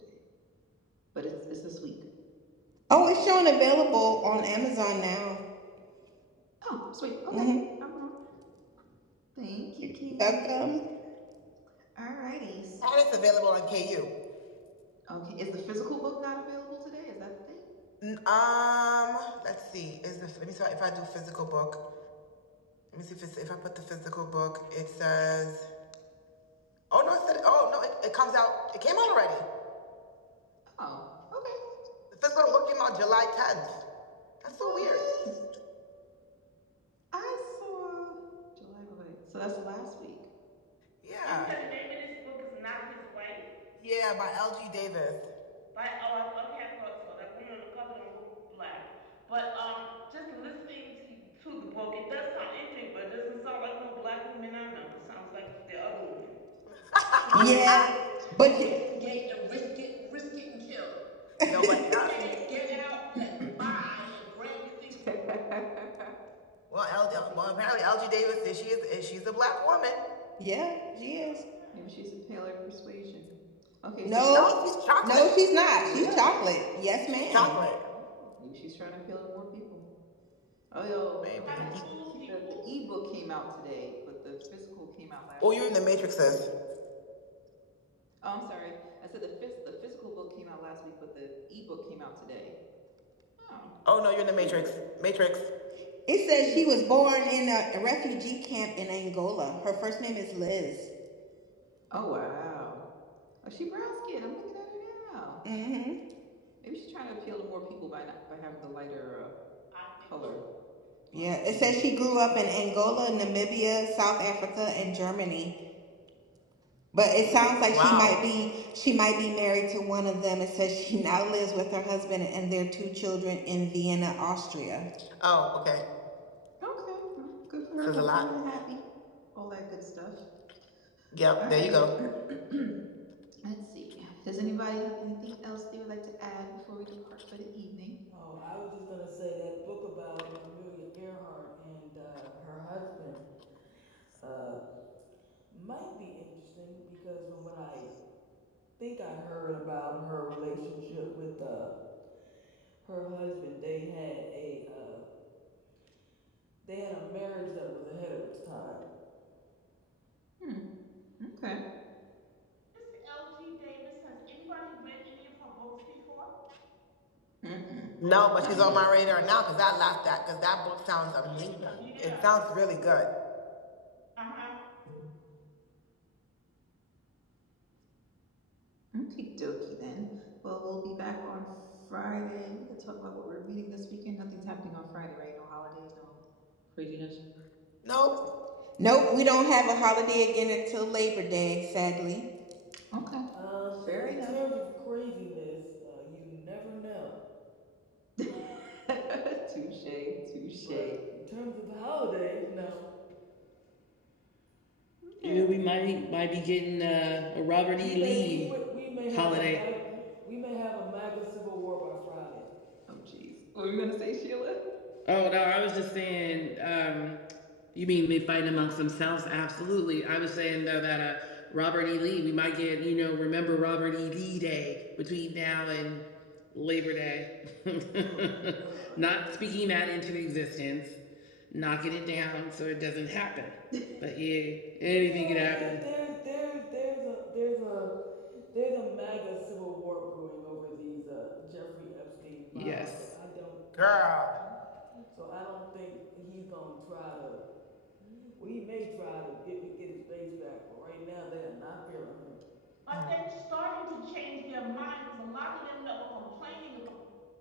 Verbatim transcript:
But it's, it's this week. Oh, it's showing available on Amazon now. Oh, sweet. Okay. Mm-hmm. Thank you, Kim. Welcome. Alrighty. And it's available on K U. Okay. Is the physical book not available today? Is that the thing? Um, let's see. Is the let me see if I do physical book. Let me see if it's, if I put the physical book. It says. Oh no! It said. Oh no! It, it comes out. It came out already. Oh. Okay. The physical book came out July tenth. That's so weird. I saw July eleventh. So that's last week. Yeah. The name of this book is Not His Way? Yeah, by L G Davis. By, oh, okay, I thought so. That woman on the cover was black. But um, just listening to, to the book, it does sound interesting, but it doesn't sound like no black women I know. It sounds like the other women. Yeah, but you get to risk it, risk it and kill. No, but not. Get out and buy and grab your things. Well, L, well, apparently L G Davis is she is she's a black woman. Yeah, she is. Maybe she's a paler persuasion. Okay. No, so she's chocolate. No, she's not. She's yeah. chocolate. Yes, ma'am. Chocolate. Maybe she's trying to appeal to more people. Oh, yo, maybe. The, the ebook came out today, but the physical came out last. Oh, you're in the Matrix, sis. Oh, I'm sorry. I said the phys- the physical book came out last week, but the ebook came out today. Oh. Oh no, you're in the Matrix. Matrix. It says she was born in a, a refugee camp in Angola. Her first name is Liz. Oh, wow. Oh, she brown skinned. I'm looking at her now. Mm-hmm. Maybe she's trying to appeal to more people by not, by having the lighter uh, color. Yeah, it says she grew up in Angola, Namibia, South Africa, and Germany. But it sounds like wow. she might be she might be married to one of them. It says she now lives with her husband and their two children in Vienna, Austria. Oh, okay. Okay, good for her. There's a lot. Happy. All that good stuff. Yep, all there right. you go. Let's see. Does anybody have anything else they would like to add before we depart for the evening? Oh, I was just gonna say that book about Amelia Earhart and uh, her husband uh, might be interesting because from what I think I heard about her relationship with uh, her husband, they had a uh, they had a marriage that was ahead of its time. Hmm. Okay. Miss L G Davis, has anybody read any of her books before? Mm-mm. No, but she's on my radar now because I laughed at because that book sounds amazing. Yeah. It sounds really good. Okie dokie then. Well, we'll be back on Friday. We can talk about what we're reading this weekend. Nothing's happening on Friday, right? No holidays, no craziness? Nope. Nope, we don't have a holiday again until Labor Day, sadly. Okay. Uh, Fair enough. In terms of craziness, uh, you never know. Touche, touche. But in terms of holidays, no. Okay. Yeah, we might might be getting uh, a Robert E. Lee holiday. A, we may have a MAGA Civil War by Friday. Oh, jeez. What were you going to say, Sheila? Oh, no, I was just saying, um, you mean they fighting amongst themselves? Absolutely. I was saying, though, that uh, Robert E. Lee, we might get, you know, remember Robert E. Lee Day between now and Labor Day. Not speaking that into existence, knocking it down so it doesn't happen. But yeah, anything can happen. There's, there's, there's a, there's a, there's a MAGA Civil War brewing over these uh, Jeffrey Epstein files. Yes. I don't. Girl. So I don't think he's gonna try to. Well, he may try to get get his base back, but right now they are not feeling him. But they're starting to change their minds. A lot of them that were complaining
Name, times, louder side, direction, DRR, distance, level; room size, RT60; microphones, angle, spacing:
voice 1, 1.1-2.0 3.2-3.3 5.2-5.3 6.6-7.5 7.8-8.1 9.4-10.7 12.0-12.8 15.1-17.7 30.8-31.0 31.3-31.6 34.6-35.2 37.1-38.2 38.6-40.2 57.4-57.5 62.2-62.3 62.7-62.8 63.1-63.8 65.1-66.1 67.1-67.4 71.7-73.3 73.8-74.4 75.8-76.5 77.9-79.8 80.7-81.7 82.3-85.4 86.2-86.4 88.2-88.7 89.0-92.5 93.4-93.7 94.4-94.7 95.8-95.9 96.3-96.6 101.9-102.8 103.4-105.4 106.6-109.3 110.1-110.4 111.1-111.7 117.2-117.4 126.6-128.8 129.3-130.2 130.8-131.1 131.4-132.8 133.4-137.9 160.4-160.6 161.2-161.6 166.5-166.6 167.4-167.9 168.4-168.8 174.9-175.0 178.9-181.5 181.7-186.2 186.8-187.2 192.9-193.3 193.9-194.3 198.2-201.0 205.0-205.4 212.9-214.6 227.9-229.1 233.7-234.2, right 1 dB, 75° right, 1 dB, 2.1 m, -39 dB
voice 2, 2.9-5.4 7.3-7.6 10.2-10.8 57.3-57.9 58.4-58.7 61.4-61.8 70.4-71.4 74.0-74.5 75.0-77.5 96.1-100.7 105.4-106.0 111.1-115.5 116.9-124.9 188.8-192.2, right 2 dB, 20° right, 6 dB, 0.6 m, -26 dB
voice 3, 12.8-14.1 18.0-21.7 22.9-23.6 23.9-25.5 26.9-28.5 28.8-29.4 32.2-33.6 34.6-35.0 41.0-41.5 43.8-45.1 56.7-57.9 61.5-62.1 66.7-70.0 74.3-74.6 74.9-75.3 77.1-77.8 81.2-81.6 85.4-86.5 93.9-94.6 95.0-95.3 117.7-118.1 125.0-125.8 127.9-128.2 131.1-131.9 168.0-173.1 187.8-188.1 243.8-244.4, left 4 dB, 70° left, 10 dB, 0.9 m, -26 dB
voice 4, 41.2-43.4 45.7-48.2 48.5-56.3 57.3-60.9 61.4-63.3 63.6-65.1 71.2-71.9 81.5-82.6 93.5-93.9 109.7-110.1 162.7-166.3 168.7-168.8 171.7-172.4 174.2-174.6 252.9-256.9, right 1 dB, 60° right, 0 dB, 3.6 m, -39 dB
voice 5, 138.1-143.2 143.6-144.6 145.5-147.9 148.8-151.7 152.2-152.6 152.8-155.1 156.6-158.8 193.3-197.1 200.6-200.9 201.3-202.9 205.2-205.6 207.5-212.5 234.9-243.9 244.4-244.5 244.9-247.4 248.0-252.4, right 1 dB, 40° right, -1 dB, 1.4 m, -39 dB
voice 6, 205.2-208.5 209.1-209.6 215.1-217.2 217.8-226.0 226.5-230.9 231.5-233.5 234.0-235.8 242.5-242.9, left 3 dB, 40° left, 2 dB, 0.5 m, -30 dB
9.8 x 8.0 x 7.0 m, 2.2 s
head